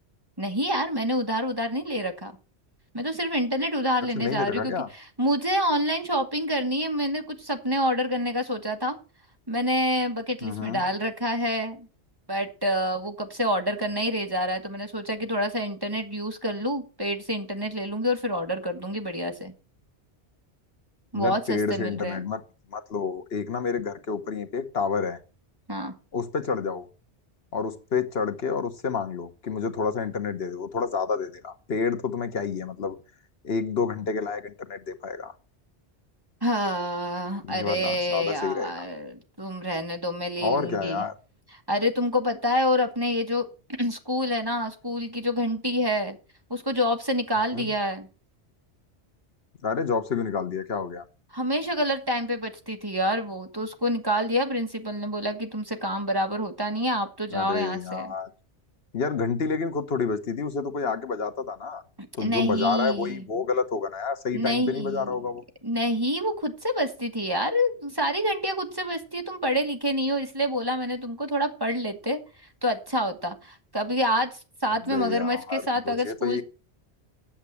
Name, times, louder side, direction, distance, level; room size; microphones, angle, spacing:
voice 1, 0.4-2.3 2.9-4.7 5.2-9.0 9.5-11.9 12.3-19.5 21.1-22.2 25.7-25.9 36.4-41.0 41.7-43.5 43.8-46.2 46.5-48.1 51.3-58.1 62.2-63.2 64.3-65.1 65.6-72.2 72.6-76.4, equal, 20° right, 1.4 m, -27 dB
voice 2, 4.1-4.9 10.4-10.8 21.1-22.4 22.7-25.2 26.1-26.9 27.5-33.0 33.4-35.3 37.4-38.7 40.4-41.1 47.5-47.7 49.6-51.0 57.3-58.3 58.9-61.8 62.1-65.4 74.8-76.4, left 5 dB, 65° left, 1.2 m, -29 dB
8.7 x 7.3 x 8.3 m
omnidirectional pair, 1.1 m